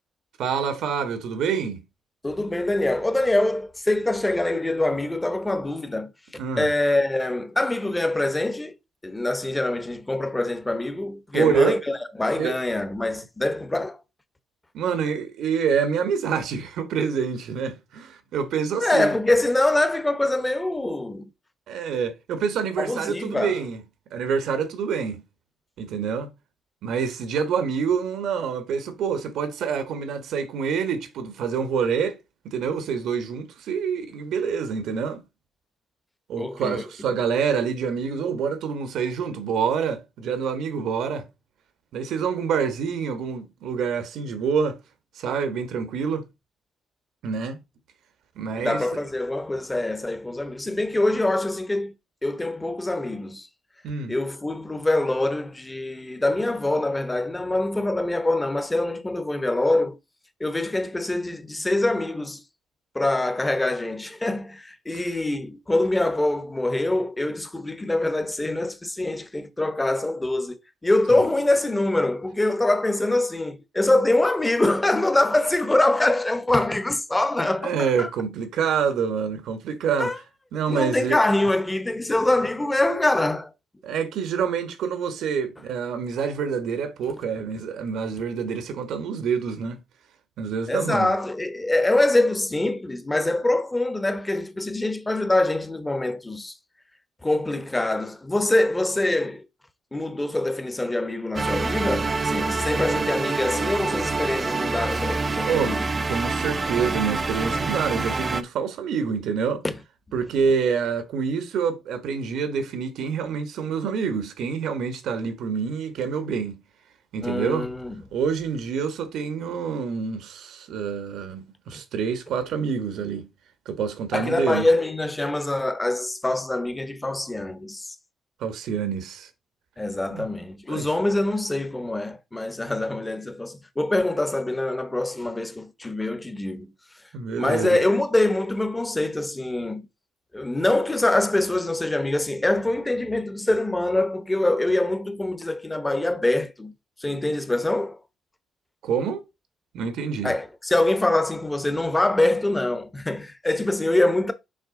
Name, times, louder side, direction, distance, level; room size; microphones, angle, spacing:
voice 1, 0.4-1.8 6.4-6.7 11.3-11.8 12.4-12.5 14.7-19.1 21.7-23.8 24.1-25.2 25.8-26.3 26.8-32.2 32.4-35.2 36.3-41.3 41.9-44.8 45.1-46.2 47.2-47.6 48.3-48.8 53.8-54.2 64.9-65.1 71.1-71.2 77.6-80.1 80.5-81.2 83.8-89.8 90.4-91.1 105.3-105.7 106.1-109.6 110.1-116.6 117.1-117.7 118.1-123.3 123.6-124.7 128.4-129.3 130.1-130.3 130.7-130.9 137.1-137.8 148.8-149.2 149.7-150.3, right 6 dB, 80° right, 1.4 m, -27 dB
voice 2, 2.2-6.1 6.6-8.7 9.0-14.0 18.8-21.3 22.8-23.5 36.4-36.8 48.6-51.9 52.2-53.5 54.1-59.9 60.4-62.4 62.9-78.1 80.0-80.2 80.7-83.5 90.7-96.5 97.2-99.4 99.9-105.8 109.6-109.7 117.2-117.9 121.7-121.8 124.1-127.9 129.8-136.7 137.3-139.9 140.3-146.7 147.0-148.0 150.2-154.3, left 2 dB, 15° left, 1.0 m, -24 dB
sound 1, 101.3-108.4, right 3 dB, 25° right, 0.7 m, -26 dB
6.5 x 4.7 x 3.8 m
cardioid pair, 120°, 0 cm